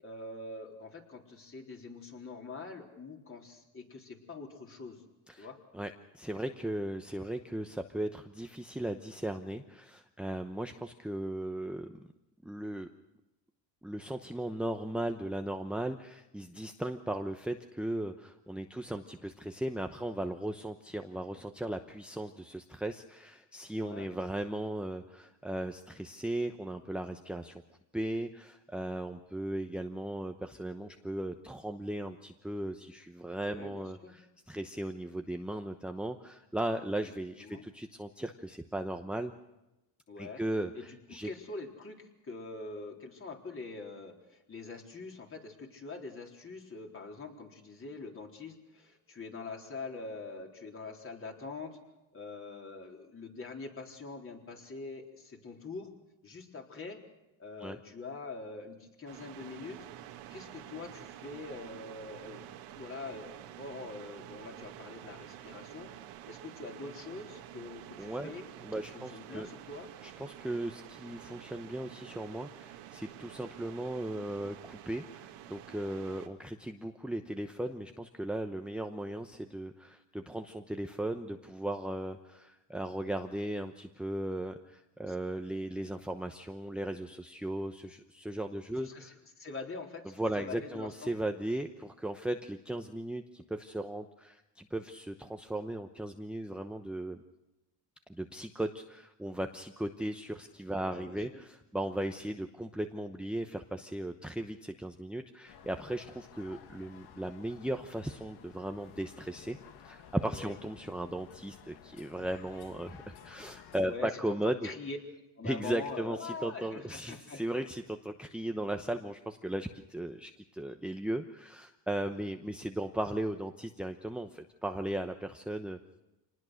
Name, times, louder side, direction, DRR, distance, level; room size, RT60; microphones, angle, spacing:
voice 1, 0.0-5.0 5.4-5.6 23.7-24.1 33.4-34.2 36.9-37.1 37.4-37.7 40.1-40.4 40.8-51.8 52.1-55.9 56.2-57.0 57.4-59.8 60.3-62.4 62.8-65.9 66.3-68.7 68.9-69.9 85.1-85.2 88.8-91.1 100.7-101.4 110.3-110.6 113.8-115.0 115.4-117.4, left 3 dB, 30° left, 1 dB, 4.0 m, -44 dB
voice 2, 5.7-12.1 12.4-12.9 13.8-27.6 27.9-39.3 40.2-41.3 57.6-57.8 68.0-68.3 68.6-69.5 70.0-89.1 90.2-97.2 98.1-109.6 109.8-114.7 115.4-125.8, right 1 dB, 5° right, 5 dB, 0.9 m, -37 dB
sound 1, 59.1-76.3, right 12 dB, 85° right, 2.0 m, -49 dB
sound 2, 105.5-113.9, left 8 dB, 65° left, 2.0 m, -54 dB
25.5 x 19.5 x 6.5 m, 0.97 s
cardioid pair, 105°, 41 cm